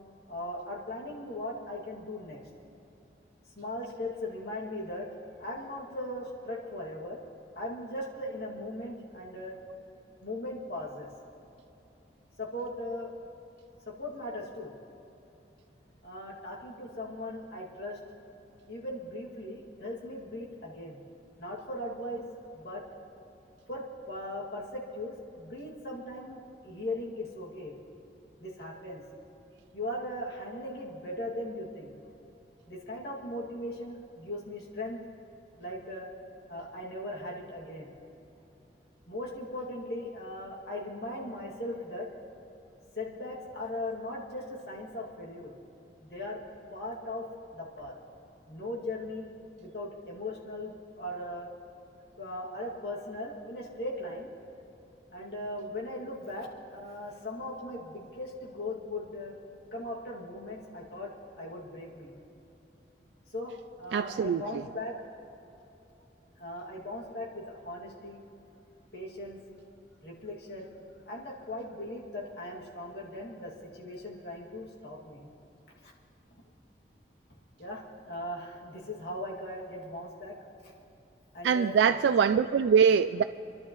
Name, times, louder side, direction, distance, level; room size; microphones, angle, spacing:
voice 1, 0.3-2.4 3.6-5.1 5.4-7.2 7.5-9.6 10.2-11.1 12.4-13.1 13.9-14.7 16.0-18.0 18.7-21.0 21.4-22.8 23.7-27.8 28.4-29.0 29.7-31.9 32.7-35.0 35.6-36.1 36.5-37.9 39.1-42.1 43.0-45.6 46.0-46.4 46.7-47.2 47.5-47.9 48.5-49.3 49.6-51.5 52.2-54.3 55.1-59.3 59.7-61.1 61.4-62.1 63.3-63.5 63.8-65.0 66.4-68.2 68.9-69.4 70.0-70.7 71.1-75.2 75.8-75.9 77.6-80.3 81.3-81.8 82.0-82.5, left 1 dB, 70° left, 2.4 m, -38 dB
voice 2, 63.9-64.4 81.4-83.2, right 6 dB, 80° right, 0.3 m, -23 dB
27.5 x 11.5 x 3.2 m
head